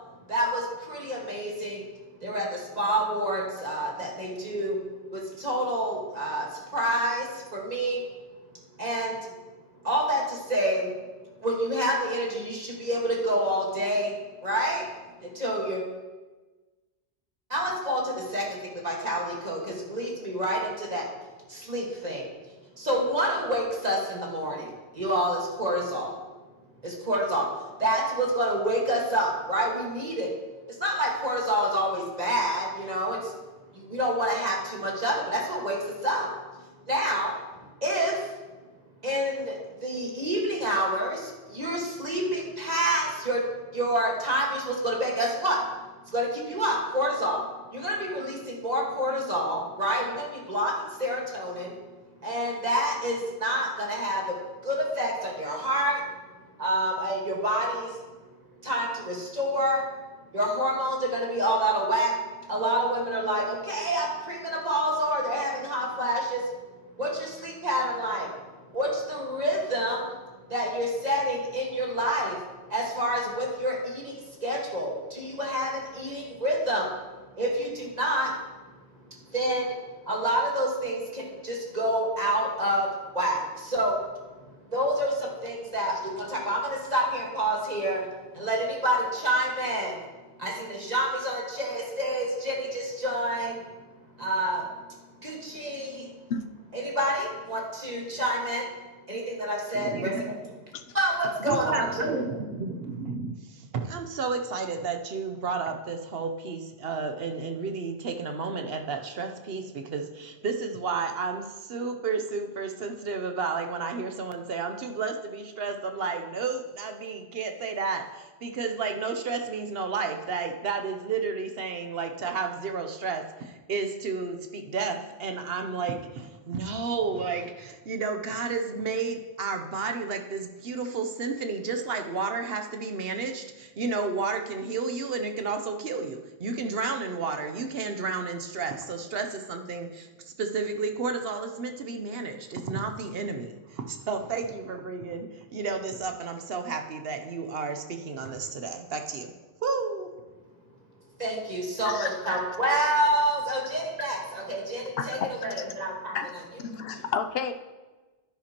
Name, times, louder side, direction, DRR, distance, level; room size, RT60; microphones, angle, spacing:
voice 1, 0.3-1.8 2.2-4.8 5.1-8.0 8.8-9.3 9.8-10.9 11.4-14.1 14.4-14.9 15.2-15.8 17.5-21.1 21.5-22.2 22.8-26.2 26.8-27.4 27.8-30.3 30.7-33.4 33.7-36.3 36.9-37.3 37.8-38.3 39.0-39.6 39.8-43.4 43.7-45.6 46.1-47.4 47.7-50.7 51.0-51.7 52.2-54.3 54.6-56.0 56.6-58.0 58.6-59.8 60.3-62.1 62.5-66.4 67.0-68.3 68.7-70.1 70.5-72.4 72.7-76.9 77.3-78.3 79.3-79.7 80.1-82.9 83.1-84.0 84.7-88.1 88.3-90.0 90.4-93.6 94.2-94.6 95.2-96.1 96.7-98.7 99.1-100.3 100.9-102.3 151.2-156.4, right 1 dB, 35° right, -2 dB, 1.8 m, -28 dB
voice 2, 99.7-100.3 101.4-149.3 149.6-150.1, right 4 dB, 55° right, 5 dB, 0.9 m, -32 dB
voice 3, 155.0-155.3 155.6-155.7 156.1-156.3 156.6-157.5, left 7 dB, 60° left, 8 dB, 0.8 m, -30 dB
10.0 x 10.0 x 2.9 m, 1.2 s
omnidirectional pair, 1.2 m